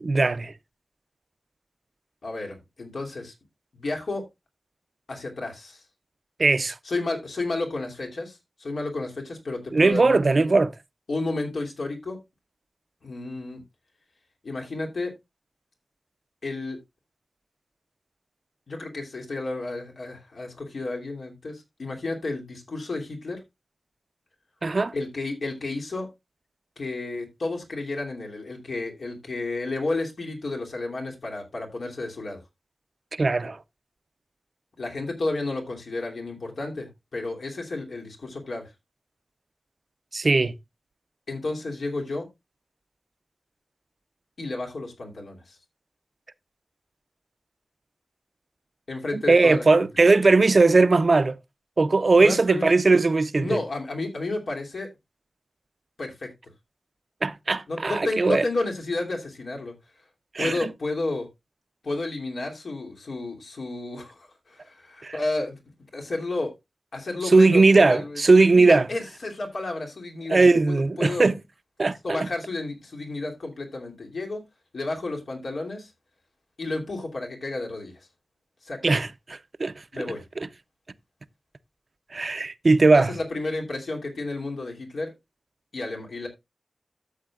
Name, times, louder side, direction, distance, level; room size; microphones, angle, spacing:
voice 1, 0.0-0.5 6.4-6.7 9.7-10.7 24.6-24.9 33.1-33.6 40.1-40.5 49.1-51.4 51.8-53.6 57.2-58.4 60.3-60.7 65.0-65.2 67.3-68.9 70.3-71.4 71.8-72.3 78.8-79.1 79.6-80.1 80.4-80.5 82.1-83.1, right 3 dB, 55° right, 0.6 m, -19 dB
voice 2, 2.2-3.3 3.7-4.2 5.1-5.8 6.8-10.6 11.1-12.2 13.0-13.6 14.4-15.1 16.4-16.8 18.7-23.4 24.9-26.1 26.8-32.4 34.8-36.9 37.1-38.7 41.3-42.2 44.4-45.6 48.9-49.9 52.2-52.7 53.4-54.9 56.0-56.3 57.7-59.7 60.4-61.3 61.8-65.6 65.9-66.5 66.9-71.3 72.0-74.4 74.7-75.9 76.6-78.1 78.6-79.0 79.9-80.2 82.9-85.1 85.7-86.3, left 2 dB, 85° left, 2.9 m, -31 dB
13.0 x 7.9 x 2.4 m
wide cardioid pair, 70°, 0 cm